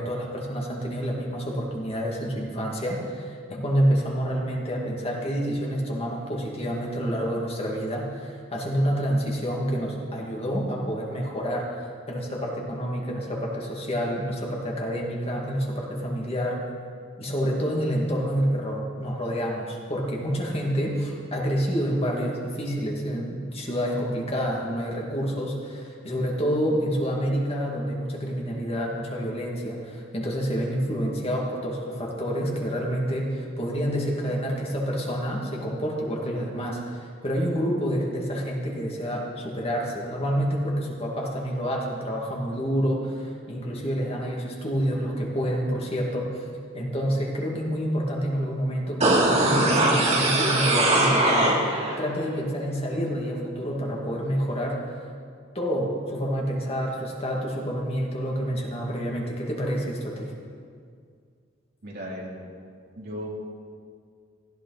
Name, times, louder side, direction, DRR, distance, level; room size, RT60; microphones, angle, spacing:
voice 1, 0.0-16.6 17.2-46.5 46.7-55.0 55.5-60.3, equal, 30° left, -1 dB, 2.1 m, -28 dB
sound 1, 49.0-52.0 52.3-52.4, right 2 dB, 35° right, 1.9 m, -21 dB
voice 2, 61.8-62.5 63.0-63.3, equal, 55° right, -3 dB, 3.0 m, -36 dB
18.0 x 13.5 x 4.1 m, 2.1 s
head